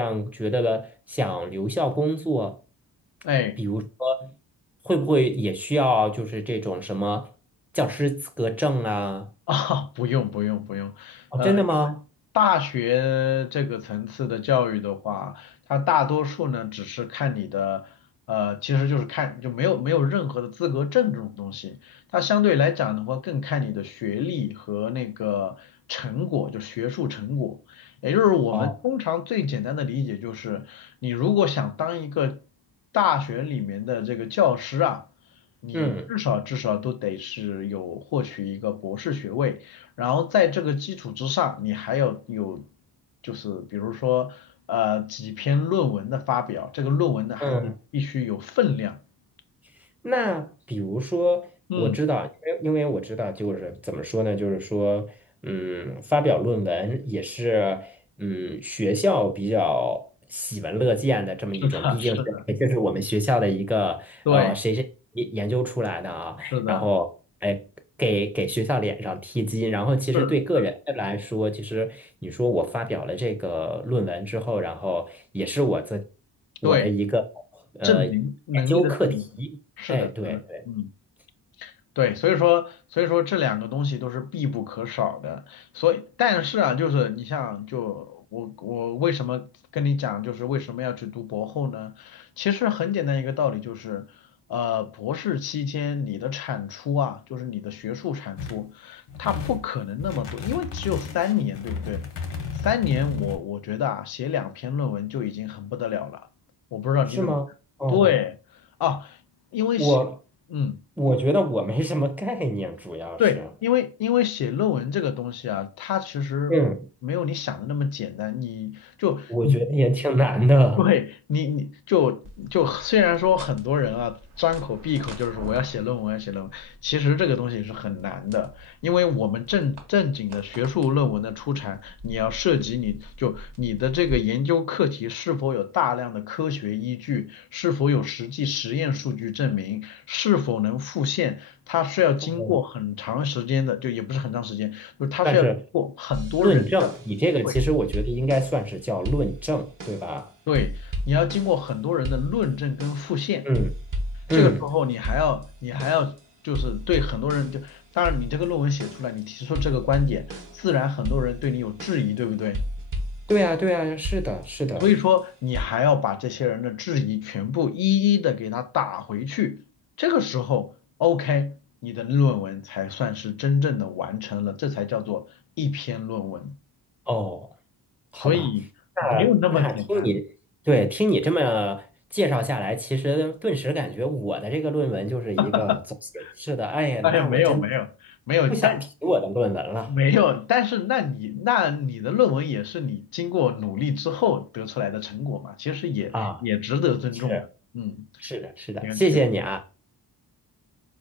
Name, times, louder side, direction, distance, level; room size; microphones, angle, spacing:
voice 1, 0.0-2.6 3.6-4.3 4.9-7.3 7.7-9.3 11.3-12.0 28.5-28.7 35.7-36.1 47.4-47.7 50.0-51.5 51.8-55.1 55.4-62.2 62.5-64.8 65.1-67.1 67.4-67.6 68.0-76.0 76.6-77.2 77.5-78.1 78.7-79.6 79.9-80.6 107.1-107.4 107.8-108.1 109.8-110.1 111.0-113.4 116.5-116.8 119.3-120.8 142.4-142.5 145.2-145.6 146.4-150.3 153.4-153.7 154.3-154.6 163.3-164.8 177.1-177.5 178.1-178.5 179.0-180.3 180.7-181.9 182.1-185.8 186.4-187.6 188.5-188.8 189.0-190.0 196.1-196.4 197.2-197.4 198.2-199.6, equal, 5° right, 0.4 m, -25 dB
voice 2, 3.2-3.6 9.5-11.6 12.3-17.9 18.3-32.4 32.9-35.0 35.6-42.6 43.2-49.0 51.7-52.0 61.6-62.4 64.3-64.5 66.4-66.9 70.1-70.6 76.6-76.9 77.8-79.2 79.8-80.4 80.7-80.9 81.6-89.5 89.7-94.1 94.5-102.0 102.5-106.3 106.7-107.3 107.9-108.3 108.8-109.2 109.5-110.0 110.5-110.8 113.2-116.6 117.0-119.6 120.8-145.5 145.7-146.9 147.4-147.5 150.5-153.5 154.3-156.1 156.4-162.6 164.8-169.6 170.0-170.7 171.0-171.5 171.8-175.3 175.6-176.5 178.1-178.7 179.0-180.1 180.7-180.8 185.4-185.8 186.2-186.3 187.0-187.9 188.3-188.8 189.9-197.5 197.7-198.0 198.8-199.2, left 9 dB, 60° left, 0.5 m, -25 dB
sound 1, 98.4-98.6 99.1-99.7 100.0-103.4, left 5 dB, 80° left, 0.8 m, -33 dB
sound 2, 122.2-134.2, right 1 dB, 75° right, 1.1 m, -42 dB
sound 3, 146.1-147.2 147.5-148.8 149.0-150.2 150.5-151.8 152.0-153.2 153.5-156.2 156.5-160.7 161.0-163.7 164.0-165.6, equal, 50° right, 0.9 m, -32 dB
4.2 x 2.5 x 2.5 m
cardioid pair, 60°, 43 cm